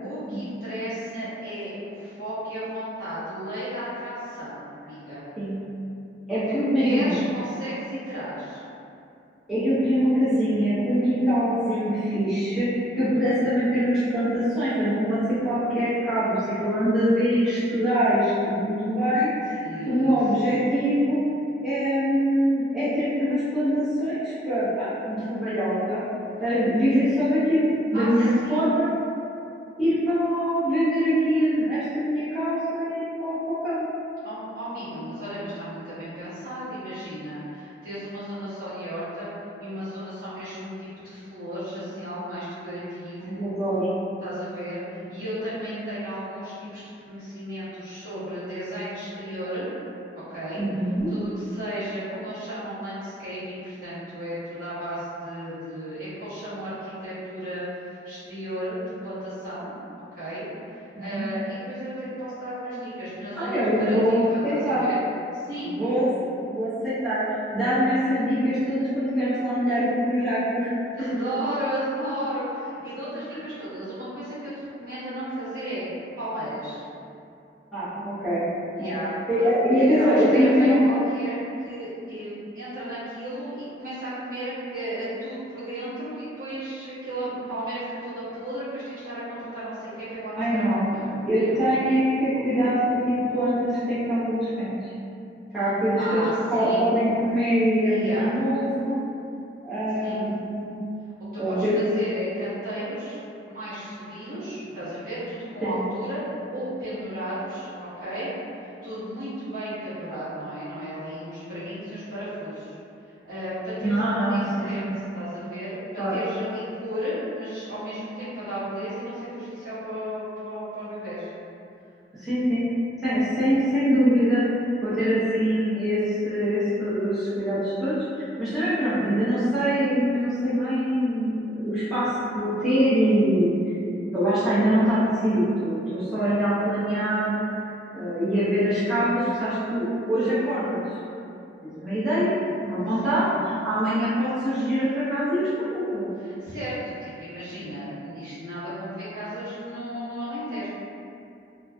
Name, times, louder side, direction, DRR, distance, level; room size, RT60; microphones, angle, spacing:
voice 1, 0.0-5.2 6.5-8.6 12.9-13.3 19.6-20.6 27.9-28.1 28.4-28.7 34.2-39.3 39.6-43.5 44.2-49.7 50.3-50.6 51.1-59.7 60.1-65.0 65.3-65.7 70.9-75.9 76.2-76.8 78.8-79.1 79.4-79.5 79.8-91.6 95.9-96.8 97.8-98.3 100.0-100.3 101.3-106.2 106.5-108.3 108.6-112.8 113.2-121.3 142.1-142.3 143.0-143.2 146.2-150.7, equal, 50° right, -13 dB, 1.2 m, -34 dB
voice 2, 6.3-7.2 9.5-21.2 21.6-26.0 26.4-28.9 29.8-33.9 43.2-43.9 50.6-51.1 61.1-61.3 63.4-64.8 65.7-67.2 67.5-70.7 71.0-71.3 73.3-73.4 77.7-78.4 78.8-78.9 79.3-80.8 90.4-90.9 91.3-94.8 95.5-96.2 96.5-99.0 99.6-100.8 101.4-101.7 105.6-105.8 113.8-114.9 116.0-116.1 122.2-122.7 123.0-124.4 124.8-133.7 134.1-137.5 137.9-141.0 141.6-142.3 142.6-146.1, equal, ahead, -16 dB, 0.8 m, -23 dB
3.0 x 2.5 x 2.3 m, 2.6 s
head